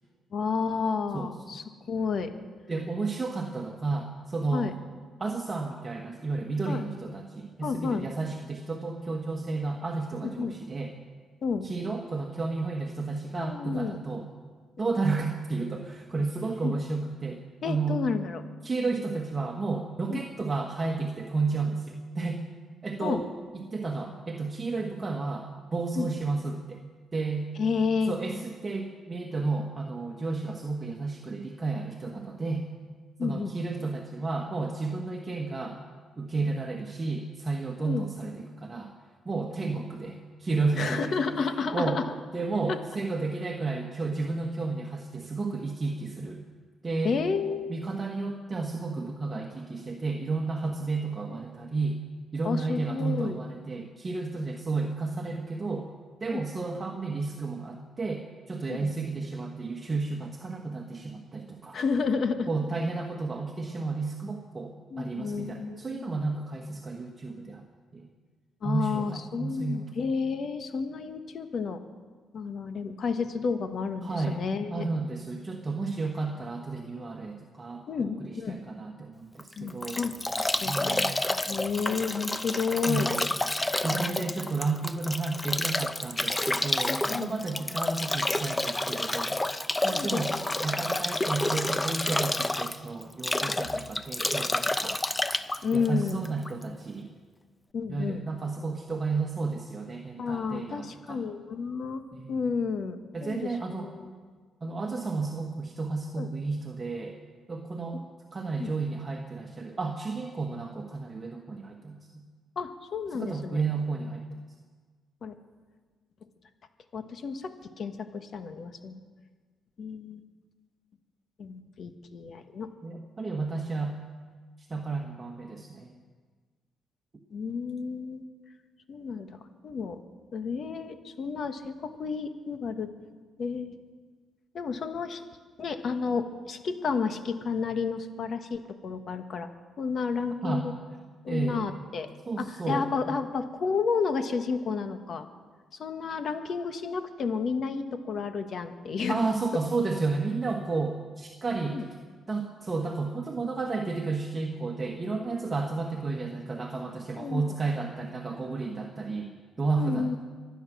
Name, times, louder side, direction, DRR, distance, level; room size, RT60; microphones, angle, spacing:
voice 1, 0.3-2.3 4.5-4.7 6.7-6.8 7.6-8.1 10.2-10.5 11.4-11.7 13.4-14.0 14.8-14.9 16.6-16.8 17.6-18.4 20.1-20.2 23.0-23.2 25.9-26.1 27.6-28.2 33.2-33.5 37.9-38.1 40.8-42.0 42.7-42.8 47.0-47.7 51.3-51.4 52.4-53.4 56.3-56.4 58.7-58.9 61.7-62.5 64.9-66.0 68.6-71.8 72.3-74.9 77.9-78.6 79.5-81.1 81.5-83.1 83.9-84.3 86.9-87.3 89.9-90.3 93.5-93.6 95.6-96.2 97.7-98.2 100.2-102.0 102.3-104.1 106.2-106.3 108.6-108.7 112.6-113.6 115.2-115.3 116.9-117.5 117.8-119.0 119.8-120.2 121.4-122.7 127.3-128.2 128.9-130.0 130.3-132.9 133.4-133.7 134.5-135.2 135.6-139.5 139.8-140.7 141.2-142.1 142.4-145.3 145.8-149.2 151.7-151.8 157.2-157.4 159.8-160.2, left 5 dB, 55° left, 8 dB, 1.5 m, -31 dB
voice 2, 2.7-4.7 5.2-10.9 11.6-14.3 14.8-18.0 18.6-22.4 22.8-23.2 23.5-26.8 27.1-27.5 28.1-32.6 33.2-35.8 36.2-38.9 39.2-41.1 41.7-42.0 42.3-46.4 46.8-47.2 47.7-52.0 52.3-55.9 56.2-61.8 62.5-67.7 67.9-68.1 68.6-69.8 74.0-74.4 74.7-80.0 80.6-81.1 82.7-83.3 83.8-89.4 89.8-90.3 90.6-95.0 95.7-97.1 97.9-101.2 102.1-102.4 103.1-103.9 104.6-107.2 107.5-108.0 108.3-112.2 113.1-114.2 122.8-124.0 124.6-126.0 140.4-140.7 141.3-141.7 142.3-143.2 149.1-151.8 152.3-159.3 159.6-160.2, right 3 dB, 30° right, 2 dB, 1.4 m, -32 dB
Bathtub (filling or washing) / Drip / Trickle dribble, 79.4-96.6, left 1 dB, 15° left, 0.7 m, -29 dB
24.0 x 9.3 x 6.2 m, 1.5 s
cardioid pair, 90°, 0 cm